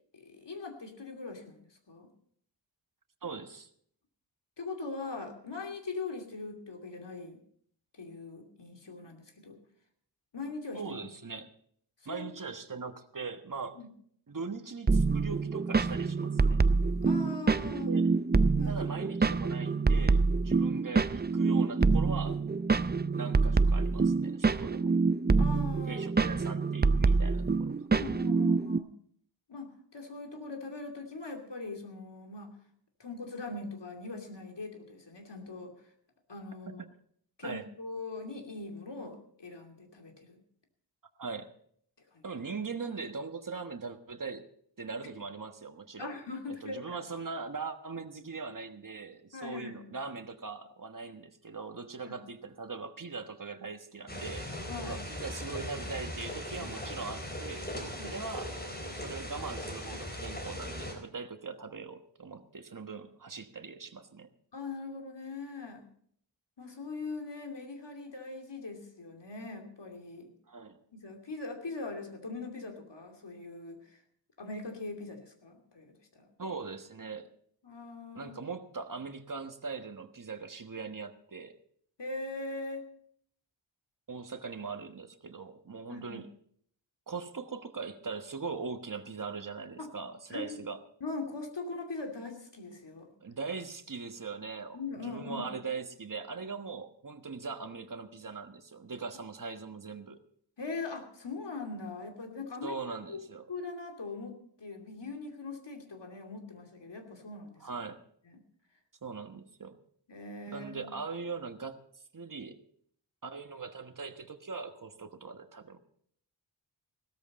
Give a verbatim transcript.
今って一人暮らしなんですか？っそうです。てことは、毎日料理してるってわけじゃないっていう印象なんですけど、毎日はしてそうる。ですね。毎そう、日はしてなくて、まあ、うん。土日に作り置きとかしたりしますね。ああ、で、ただ毎なるほど。日でもないんで、自分が行くようなところは何か所かありますね、外でも。あ定食屋さんっていうみたいなところが。あ、うんうんうんうん。まあ、じゃあそういうところで食べるときもやっぱりその、まあ、豚骨ラーメンとかにはしないでってことですよね。ちゃんと、あの、健はい。康にいいものを選んで食べてるっはい。て感じ。多分人間なんで豚骨ラーメン食べたいってなる時もありますよ、もちあ、ろん。本えっと、自分は当ですか。そんなラーメン好きではないんで、はいそういうの、はい。ラーメンとかはないんですけど、どちらかって言ったら、例えばピザとかが大好きなんで、あうわ、ピザすごい食べたいっていう時はもちろんあって、その時には、それを我慢する方が不健康なんで、食べたい時は食べようと思って、その分走ったりしますね。あ、なるほどね。まあそういうね、メリハリ大事ですよね、やっぱり。はい。ピザ、ピザ、ピザはあれですか、ドミノピザとか、そういうアメリカ系ピザですか、食べるとしたら。そうですね。なんかあもっとアメリカンスタイルのピザが渋谷にあって、あ、へえ、大阪にもあるんですけど、もう本当に、はいはい。コストコとか行ったらすごい大きなピザあるじゃないですあ、か、スライスが。うん、コストコのピザ大好きですよ。大好きですよね。うんう自分もあれんうん。大好きで、あれがもう本当にザ・アメリカのピザなんですよ。でかさもサイズも全部。へえ、あ、そうなんだ。やっぱなんかアメリそうなんですよ。カ風だなと思っている、牛肉のステーキとかね、思ってましたけど、やっぱそうなんですね。はい。そうなんですよ。へなんで、ああいうえ、ようながっつり、ああいうのが食べたいって時はコストコとかで食べます。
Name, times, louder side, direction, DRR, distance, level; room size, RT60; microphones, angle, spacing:
voice 1, 0.1-2.1 4.6-7.4 7.9-9.6 10.3-11.0 12.1-12.3 13.7-13.9 17.0-18.0 18.6-18.9 25.4-26.0 27.9-28.9 29.5-32.5 33.0-35.7 36.3-36.8 37.4-40.4 42.1-42.2 45.0-45.1 46.0-46.9 49.3-49.8 52.0-52.2 54.7-55.0 58.0-58.2 64.5-65.8 66.6-70.3 70.9-73.9 74.4-76.3 77.6-78.4 82.0-82.8 85.9-86.2 89.8-89.9 90.3-90.6 91.0-93.1 94.7-95.5 100.6-102.8 103.1-103.2 103.5-107.7 108.3-108.4 110.1-110.9, left 3 dB, 65° left, 3 dB, 2.7 m, -41 dB
voice 2, 3.2-3.7 10.7-11.5 12.0-13.8 14.3-16.6 17.8-18.1 18.6-22.4 23.1-24.9 25.8-27.9 36.7-36.9 37.4-37.7 41.2-41.5 42.2-44.5 44.8-46.1 46.5-54.5 54.8-57.7 58.0-58.5 58.9-64.3 70.5-70.8 76.4-77.3 78.1-81.6 84.1-86.3 87.1-90.8 93.2-100.2 102.6-103.5 107.6-108.0 109.0-109.8 110.5-111.8 112.1-112.6 113.2-115.8, right 4 dB, 45° right, 7 dB, 1.4 m, -41 dB
sound 1, 14.9-28.8, right 4 dB, 25° right, 0.5 m, -26 dB
sound 2, 54.1-60.9, left 1 dB, 20° left, 4.2 m, -39 dB
17.0 x 13.5 x 4.2 m, 0.62 s
wide cardioid pair, 75°, 45 cm